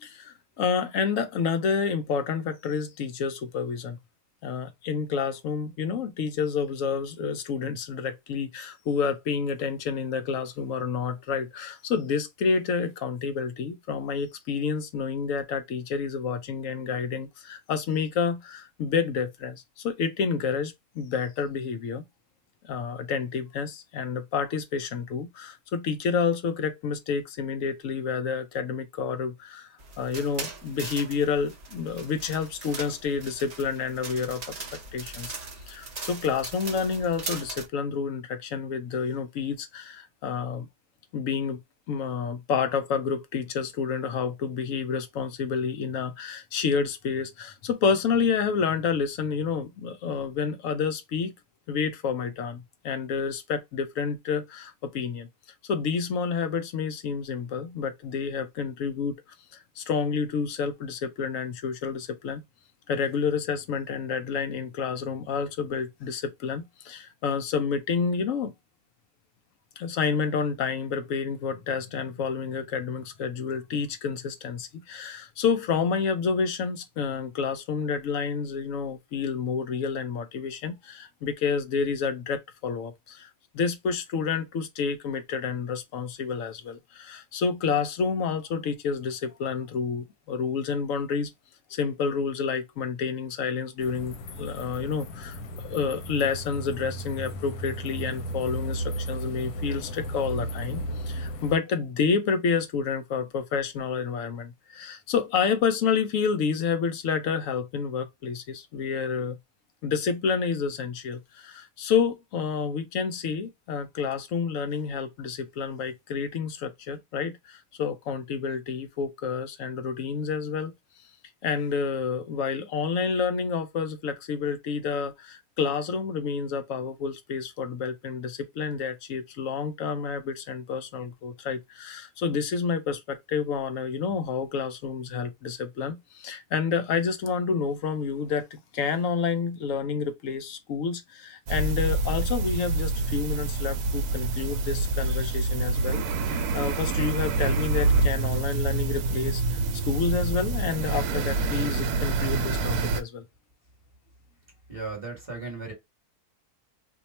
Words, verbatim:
Uh, and the, another important factor is teacher supervision. Uh, in classroom, you know, teachers observes uh, students directly who are paying attention in the classroom or not, right? So this creates a accountability. From my experience, knowing that a teacher is watching and guiding us make a big difference. So it encourages better behavior, uh, attentiveness and participation too. So teacher also correct mistakes immediately, whether academic or uh, you know behavioral, uh, which helps students stay disciplined and aware of expectations. So classroom learning also discipline through interaction with the you know peers, uh, being um, uh, part of a group teaches student how to behave responsibly in a shared space. So personally, I have learned to listen, you know, uh, when others speak, wait for my turn, and uh, respect different uh, opinion. So these small habits may seem simple, but they have contribute strongly to self-discipline and social discipline. A regular assessment and deadline in classroom also build discipline. Uh, submitting, you know, assignment on time, preparing for test, and following academic schedule teach consistency. So, from my observations, uh, classroom deadlines, you know, feel more real and motivation because there is a direct follow up. This push student to stay committed and responsible as well. So, classroom also teaches discipline through rules and boundaries. Simple rules like maintaining silence during, uh, you know, uh, lessons, dressing appropriately, and following instructions may feel strict all the time, but they prepare students for professional environment. So I personally feel these habits later help in workplaces where uh, discipline is essential. So uh, we can see uh, classroom learning help discipline by creating structure, right? So accountability, focus, and routines as well. And uh, while online learning offers flexibility, the classroom remains a powerful space for developing discipline that shapes long-term habits and personal growth. Right. So this is my perspective on uh, you know how classrooms help discipline, and uh, I just want to know from you that can online learning replace schools? And uh, also we have just few minutes left to conclude this conversation as well. Uh, first, you have tell me that can online learning replace schools as well, and after that please conclude this topic as well. Yeah, that's again very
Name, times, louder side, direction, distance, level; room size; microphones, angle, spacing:
voice 1, 0.0-4.0 4.4-22.0 22.6-34.6 34.9-35.3 35.7-40.7 41.1-41.6 41.9-51.3 51.7-55.3 55.7-59.2 59.5-62.4 62.9-68.5 69.8-83.3 83.5-91.3 91.7-109.4 109.8-120.7 121.4-149.6 149.8-153.3, left 6 dB, 65° left, 0.9 m, -29 dB
sound 1, 29.8-37.7, right 4 dB, 45° right, 0.5 m, -40 dB
sound 2, 93.8-101.6, right 1 dB, 80° left, 1.2 m, -35 dB
sound 3, 141.5-153.0, right 3 dB, 75° right, 1.1 m, -26 dB
voice 2, 154.7-155.7, right 3 dB, 25° right, 1.5 m, -36 dB
2.7 x 2.3 x 4.1 m
omnidirectional pair, 1.6 m